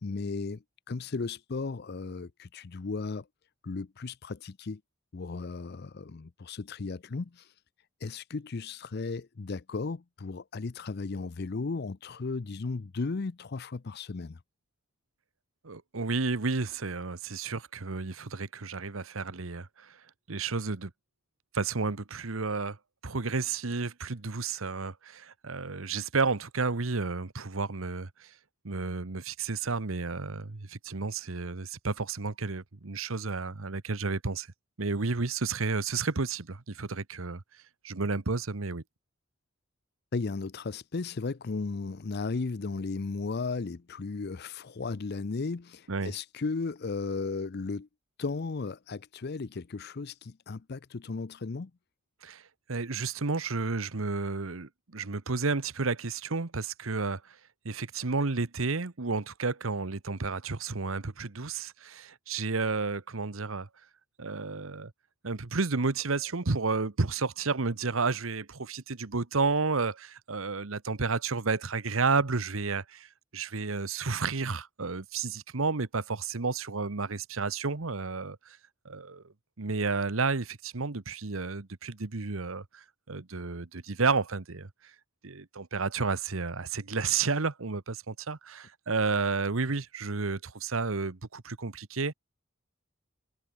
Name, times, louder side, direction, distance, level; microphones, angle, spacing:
voice 1, 0.0-3.3 3.6-4.8 5.1-7.5 8.0-14.4 40.1-47.9 48.2-51.7, left 4 dB, 50° left, 0.6 m, -35 dB
voice 2, 15.6-20.0 20.3-20.9 21.5-22.8 23.0-28.3 28.6-34.5 34.8-37.4 37.8-38.8 45.9-46.1 52.2-57.4 57.6-63.7 64.2-64.9 65.2-78.6 78.8-84.7 85.2-92.1, right 4 dB, 80° right, 1.2 m, -31 dB
head